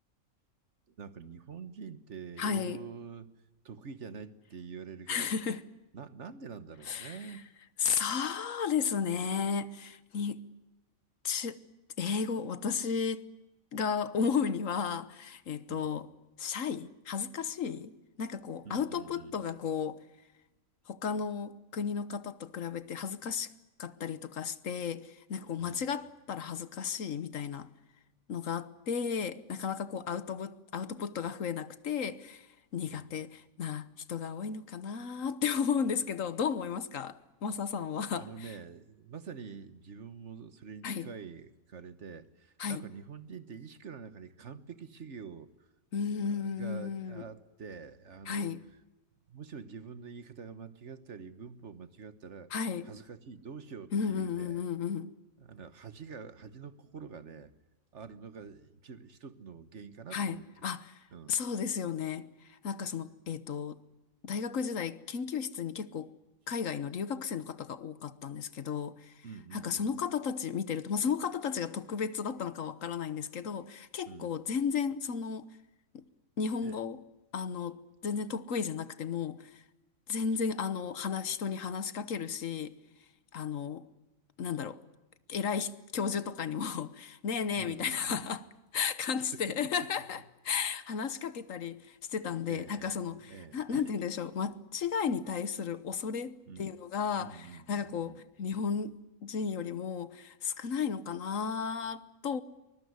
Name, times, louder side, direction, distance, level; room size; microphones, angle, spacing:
voice 1, 0.9-3.3 3.6-5.3 5.9-7.5 15.7-16.0 18.6-19.3 25.6-25.9 32.9-33.1 38.1-45.5 46.1-48.6 49.3-52.5 52.8-54.6 55.4-57.5 57.9-60.4 61.1-61.4 69.2-69.9 74.1-74.3 76.6-76.8 87.5-88.3 89.3-89.4 90.0-90.1 92.5-93.0 93.3-93.8 96.5-96.7 97.2-98.2, right 6 dB, 60° right, 1.5 m, -46 dB
voice 2, 2.4-2.8 5.1-5.6 6.9-7.4 7.8-10.4 11.2-11.6 12.0-13.3 13.7-16.1 16.4-17.9 18.2-20.0 20.9-23.5 23.8-27.7 28.3-38.5 40.8-41.1 42.6-42.8 45.9-47.2 48.3-48.6 52.5-52.9 53.9-55.1 60.1-61.0 61.3-63.8 64.2-66.1 66.5-69.1 69.5-75.4 75.9-76.1 76.4-77.0 77.3-79.6 80.1-82.8 83.3-83.9 84.4-84.8 85.3-88.5 88.7-99.0 99.2-102.4, left 6 dB, 70° left, 1.4 m, -34 dB
23.5 x 21.5 x 9.5 m
omnidirectional pair, 1.4 m